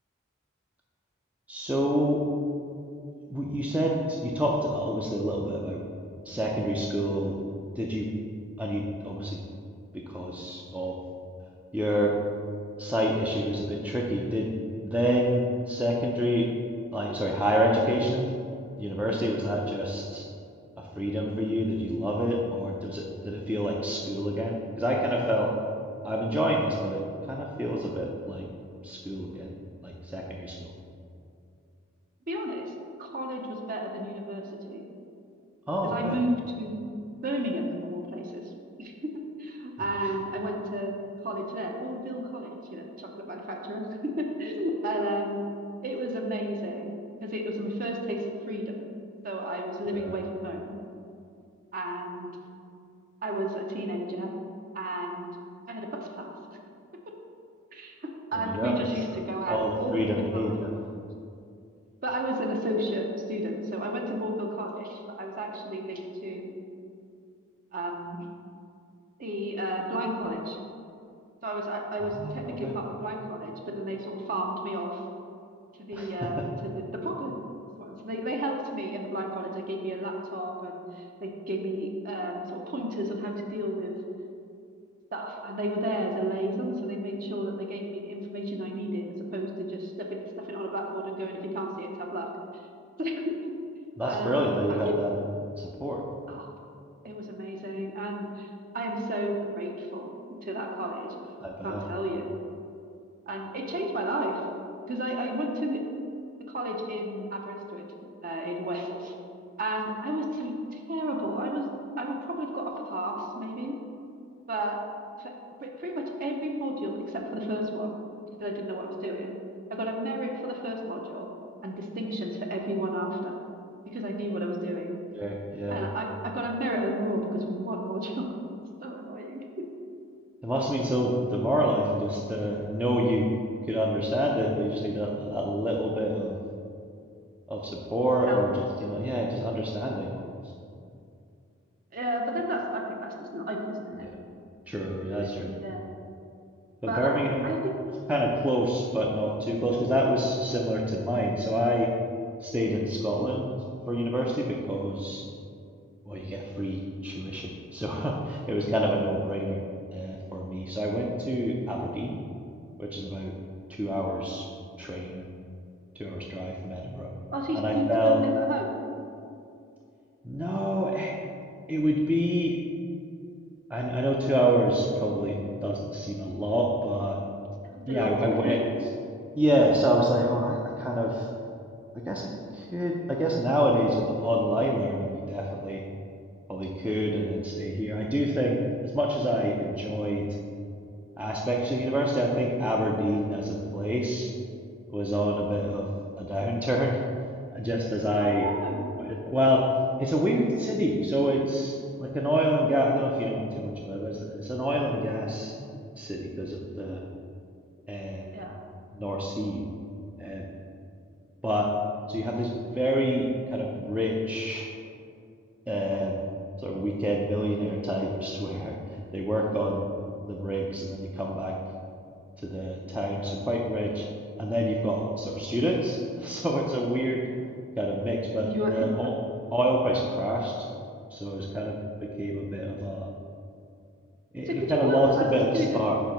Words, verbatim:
So w- you said you talked obviously a little bit about secondary school. Did you, and you obviously because of your sight issue was a bit tricky. Did then secondary, like sorry, higher education, university, was that just a freedom for you? Did you love it, or does it did it feel like school again? Because I kind of felt I'm enjoying this, but it kind of feels a bit like school again, like secondary school. To be honest, college was better than university Oh, because I okay. moved to Birmingham of all places, and I went to college there, Orville College, you know, the chocolate manufacturer, and um, it was amazing because it was my first taste of freedom. So I was living away from home, and I was a teenager, and I had a bus pass, There you and we go. just used to go out All the all freedom the you need, yeah. time. But I was an associate student, so I went to Vaudeville College, but I was actually linked to um, the uh, blind college. So I was I, I was Ah, technically a okay. part of the blind college, but then they sort of farmed me off to the uh, to the, the proper one. So they, they helped me in the blind college. They gave me a laptop and they gave me um, sort of pointers on how to deal with stuff. And they were there as a liaison, so they made sure that they gave me the information I needed as opposed to just stuffing stuffing it on a blackboard and going, if you can't see it, tough luck. That's brilliant Um, that you I had did. that support. Oh, it was amazing. And I am so grateful to that college. I I can't bet. tell you. And it changed my life because I, I went to the college in Aberystwyth, uh, in Wales, and I was so terrible. I was I would probably have got a pass maybe, but for pre- pretty much every module except for the first one because I didn't know what I was doing, I got a merit for the first module and distinctions for every one after because I knew what I was doing. Yeah, yeah. And I, I got a merit overall because of one module. So annoying. It must have been so demoralizing just to know you could understand it, but you just need that that little bit of of support or Help. just, you know, yeah, just understanding almost. Yeah, but then that's I think that's just life, isn't it? Yeah. True, yeah, that's true. Yeah. But But um Birmingham I think was kind of close, but not too close, because that was similar to mine. So I stayed in Scotland for university because, well, you get free tuition. So it was kind of a no-brainer uh, for me. So I went to Aberdeen, which is about two hours train, two hours drive from Edinburgh. oh so you, And I you don't felt, live at home. no, it would be, I, I know two hours probably doesn't seem a lot, but It's a yeah, I, lot, I yeah. went. Yeah, so I was like, oh, I, I kind of, I guess I could, I guess nowadays with the online learning, you definitely probably could and then stay here. I do think, as much as I enjoyed aspects of university, I think Aberdeen as a place was on a bit of a downturn, just as Oh I no. went. Well, it's a weird city, so it's like an oil and gas. I don't know if you know too much about it, but it's, it's an oil and gas city because of the um, Yeah. North Sea. Um, but so you have this very kind of rich um, sort of weekend millionaire types where they work on the rigs and then they come back to the town, so quite rich. And then you've got sort of students, so it's a weird kind of mix. But You were the o- oil price crashed, so it's kind of became a bit of a. It, so it could kind you of work lost a as a bit of the student? spark.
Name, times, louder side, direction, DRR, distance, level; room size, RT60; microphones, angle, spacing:
voice 1, 1.5-2.2 3.3-5.8 6.2-7.4 7.8-8.1 8.6-9.4 10.1-11.0 11.7-12.1 12.8-14.5 14.8-16.5 16.9-18.3 18.8-20.3 20.8-25.5 26.0-27.0 27.3-28.5 28.8-29.5 29.8-30.7 35.7-36.2 49.9-50.2 58.3-58.8 59.5-60.7 72.0-72.7 75.9-76.4 94.0-95.1 95.6-96.0 101.4-101.9 125.1-125.8 130.4-133.3 133.7-136.4 137.5-140.3 144.0-144.1 144.7-145.5 146.8-147.5 148.1-151.9 152.4-153.5 153.9-155.2 156.1-159.6 159.9-162.2 162.8-163.3 163.7-164.4 164.8-165.3 166.0-167.1 167.5-168.2 170.2-171.1 171.7-172.5 173.7-177.2 177.9-178.6 179.4-181.3 182.1-182.3 182.5-185.8 186.5-188.6 188.9-190.3 191.2-194.3 194.9-195.9 196.2-197.0 197.5-198.5 199.0-199.7 200.0-205.5 206.0-207.0 207.9-208.4 208.9-209.6 210.2-210.5 211.4-211.7 212.1-214.7 215.7-216.3 216.6-218.8 219.1-219.9 220.2-221.5 222.4-224.1 224.4-227.2 227.8-229.1 229.5-230.5 231.1-233.1 234.3-236.0, equal, 5° right, -2 dB, 0.4 m, -27 dB
voice 2, 32.3-32.7 33.0-34.9 35.8-36.9 37.2-38.4 38.8-40.9 41.2-45.5 45.8-47.0 47.2-48.8 49.2-50.7 51.7-52.3 53.2-54.3 54.7-55.3 55.7-56.3 57.7-57.9 58.3-60.7 62.0-66.5 67.7-68.3 69.2-70.6 71.4-75.0 75.8-77.3 77.8-83.9 85.1-92.3 93.0-93.5 94.1-94.9 96.3-96.5 97.0-98.5 98.7-100.1 100.4-101.2 101.6-102.3 103.3-104.4 104.9-105.8 106.5-107.8 108.2-109.1 109.6-111.7 112.0-113.7 114.5-114.8 115.2-115.3 115.6-117.9 118.4-119.3 119.7-121.3 121.6-123.3 123.9-125.0 125.7-128.3 128.8-129.4 138.2-138.4 141.9-144.0 144.9-145.9 146.9-147.1 147.4-147.8 167.3-167.8 168.1-168.8 177.7-178.4 198.2-198.9 208.3-208.6 223.2-223.3 228.5-229.0 234.5-235.3 235.5-235.8, right 1 dB, 45° right, 1 dB, 0.7 m, -32 dB
5.0 x 4.5 x 5.2 m, 2.4 s
head